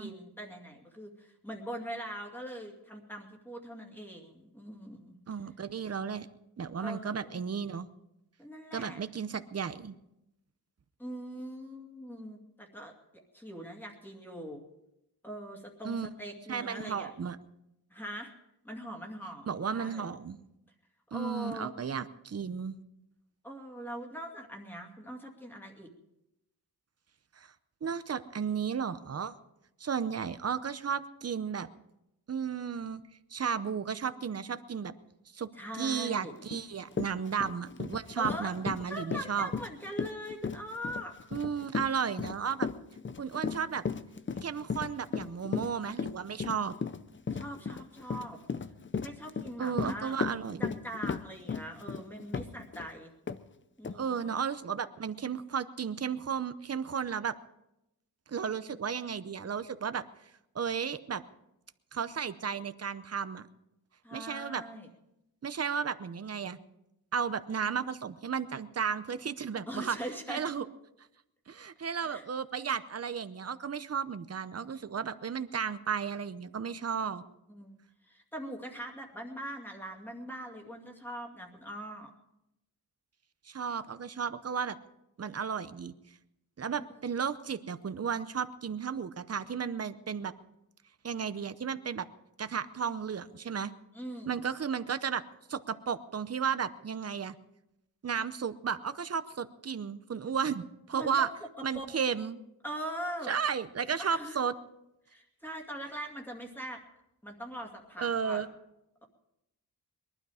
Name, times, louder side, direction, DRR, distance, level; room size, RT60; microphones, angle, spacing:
voice 1, 0.0-5.2 6.8-7.3 8.4-9.0 11.0-12.9 13.3-14.6 15.2-17.1 17.9-18.3 18.6-20.0 21.1-21.7 23.4-25.9 35.5-36.3 38.2-38.5 38.9-41.1 47.3-48.4 49.0-50.2 50.6-53.1 53.8-54.3 64.0-64.9 69.7-70.4 72.0-72.3 77.0-77.2 77.5-77.8 78.0-82.1 93.9-94.4 101.0-101.3 101.7-101.8 102.6-103.3 104.0-104.4 105.1-106.8 107.2-108.4, equal, 5° left, 1 dB, 2.3 m, -42 dB
voice 2, 5.3-6.3 6.6-7.9 8.7-10.0 15.8-16.1 16.5-17.4 19.5-20.4 21.1-22.8 27.4-27.5 27.8-29.3 29.8-31.7 32.3-33.0 33.3-34.9 35.3-35.5 35.7-39.5 41.3-42.7 43.2-43.8 44.4-46.7 49.6-50.7 53.9-57.3 58.3-60.0 60.5-61.2 61.9-63.5 64.1-64.6 65.4-66.6 67.1-70.0 70.3-70.7 71.5-77.2 83.5-84.8 85.2-85.9 86.6-90.3 91.0-92.0 92.4-93.7 94.3-95.2 95.5-97.3 98.0-101.3 101.6-102.4 103.3-104.5 108.0-108.5, right 6 dB, 40° right, 12 dB, 0.7 m, -34 dB
Run, 36.5-36.6 36.9-52.9 53.3-53.4 53.8-54.0, left 5 dB, 30° left, 0.6 m, -35 dB
22.0 x 12.0 x 4.9 m, 0.87 s
wide cardioid pair, 170°, 37 cm